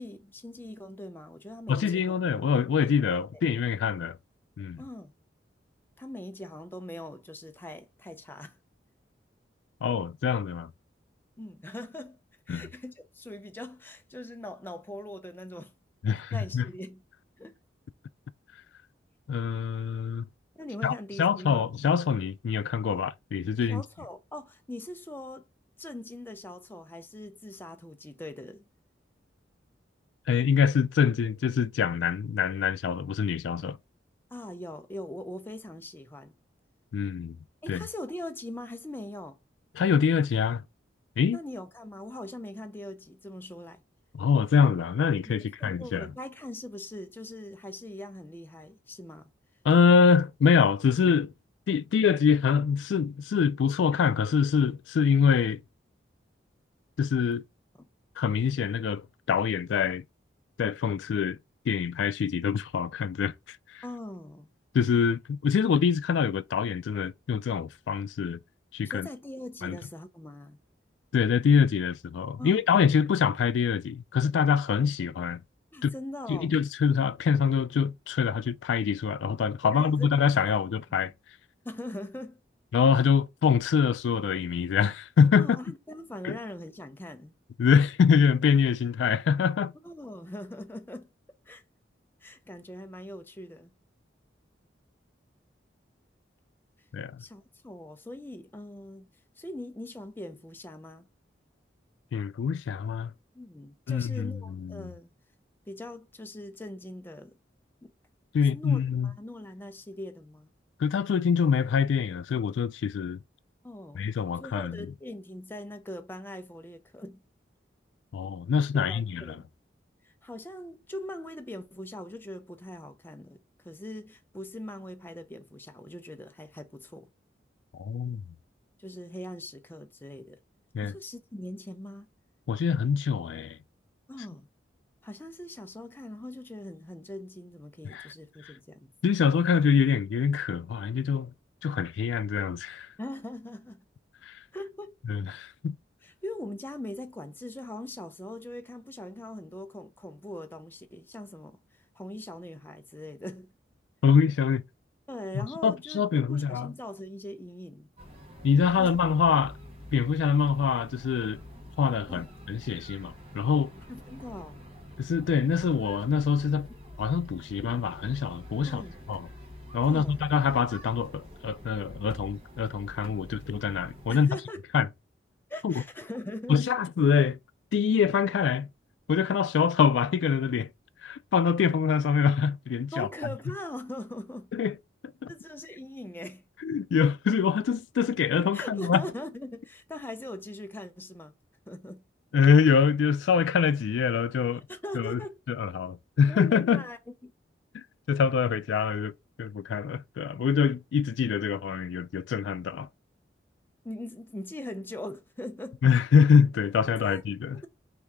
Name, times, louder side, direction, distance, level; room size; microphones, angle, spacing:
voice 1, 0.0-2.4 2.8-3.4 4.8-5.1 6.0-8.6 11.4-12.2 12.5-15.7 16.1-17.0 17.4-17.6 20.6-21.7 22.9-23.0 23.7-25.5 25.8-28.7 34.3-36.3 37.6-39.4 41.3-43.8 45.2-49.3 63.8-64.5 68.8-70.6 72.4-72.8 75.7-76.6 79.6-80.1 80.5-80.6 80.9-81.0 81.6-82.4 85.4-87.3 89.8-91.1 91.5-91.6 92.2-93.7 97.2-99.1 99.4-101.1 103.3-105.1 105.7-107.3 107.8-107.9 108.5-110.5 113.6-114.0 114.4-117.2 118.7-119.4 120.0-127.1 128.8-130.4 130.8-132.1 134.1-134.5 135.0-138.9 143.0-143.8 144.5-145.0 146.0-153.5 155.1-157.9 158.8-158.9 162.1-162.3 163.9-164.6 168.6-168.9 169.9-170.3 174.1-174.6 175.5-176.7 182.9-184.5 185.3-186.4 188.5-191.3 191.7-192.0 194.5-195.4 196.3-197.3 203.8-205.8 207.0-207.2, left 1 dB, 10° left, 0.4 m, -41 dB
voice 2, 1.7-4.2 4.6-4.8 9.8-10.7 12.5-12.7 16.0-16.7 19.3-20.2 20.8-23.8 30.3-33.8 36.9-37.3 37.7-37.9 39.8-40.6 41.2-41.4 44.1-46.1 49.7-51.3 51.7-55.6 57.0-57.4 58.2-60.0 60.6-61.4 61.7-63.8 64.7-68.4 68.7-69.1 69.6-69.8 71.1-75.4 75.8-75.9 76.3-81.1 82.7-85.6 86.2-86.4 87.6-89.7 96.9-97.2 102.1-103.1 103.9-104.9 108.3-109.1 110.8-113.2 114.0-114.9 118.1-119.3 127.8-128.2 130.7-130.9 132.5-133.6 137.9-138.1 139.0-141.3 141.6-142.9 144.3-144.4 145.1-145.8 154.0-154.6 155.3-156.7 158.4-159.5 159.9-161.4 161.8-163.7 165.0-166.7 167.0-168.8 169.1-169.3 169.7-174.3 174.7-174.9 175.6-175.7 176.5-177.4 177.7-178.7 179.1-180.7 181.0-183.1 184.5-184.7 185.2-185.3 186.6-189.0 192.3-194.6 194.9-195.2 195.5-196.8 197.7-199.1 199.4-202.9 205.8-207.6, left 6 dB, 85° left, 0.3 m, -25 dB
sound 1, 158.0-174.2, left 1 dB, 30° right, 1.1 m, -47 dB
3.4 x 2.7 x 4.6 m
head